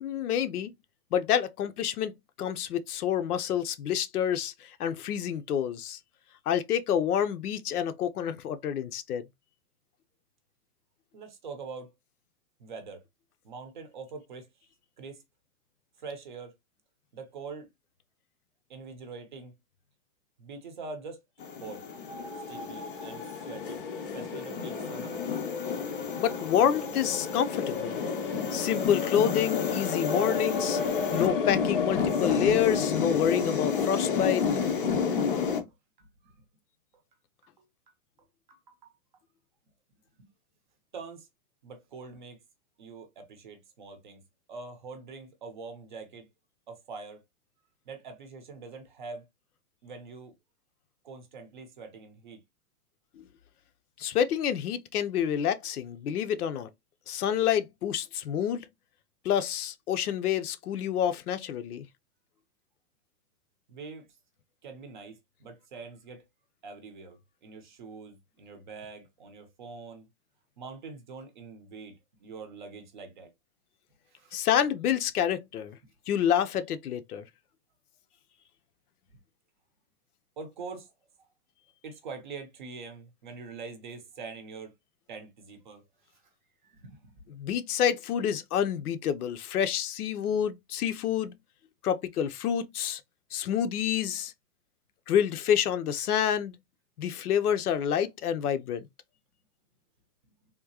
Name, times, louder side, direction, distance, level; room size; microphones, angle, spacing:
voice 1, 0.0-0.7 1.1-2.1 2.4-6.0 6.5-9.3 26.2-28.0 28.5-34.4 53.2-53.3 54.0-56.7 57.1-58.7 59.2-61.9 74.3-75.8 76.1-77.2 87.3-91.3 91.8-93.0 93.3-94.3 95.1-96.6 97.0-98.9, left 9 dB, 75° left, 0.7 m, -28 dB
voice 2, 11.1-11.9 12.6-13.0 13.4-14.5 15.0-15.2 16.0-16.5 17.1-17.7 18.7-19.5 20.4-21.8 22.5-23.8 24.1-25.1 36.0-36.3 37.6-37.7 38.5-38.9 40.2-40.3 40.9-41.3 41.6-42.4 42.8-44.2 44.5-46.3 46.7-47.2 47.9-49.3 49.8-50.3 51.0-52.4 63.7-64.1 64.6-66.2 66.6-70.1 70.6-73.3 74.1-74.4 79.1-79.2 80.4-80.9 81.2-81.3 81.8-84.7 85.1-85.8 86.6-87.3, right 4 dB, 30° right, 0.6 m, -44 dB
sound 1, 21.4-35.6, left 6 dB, 35° left, 0.5 m, -30 dB
3.6 x 2.7 x 2.8 m
hypercardioid pair, 170°, 46 cm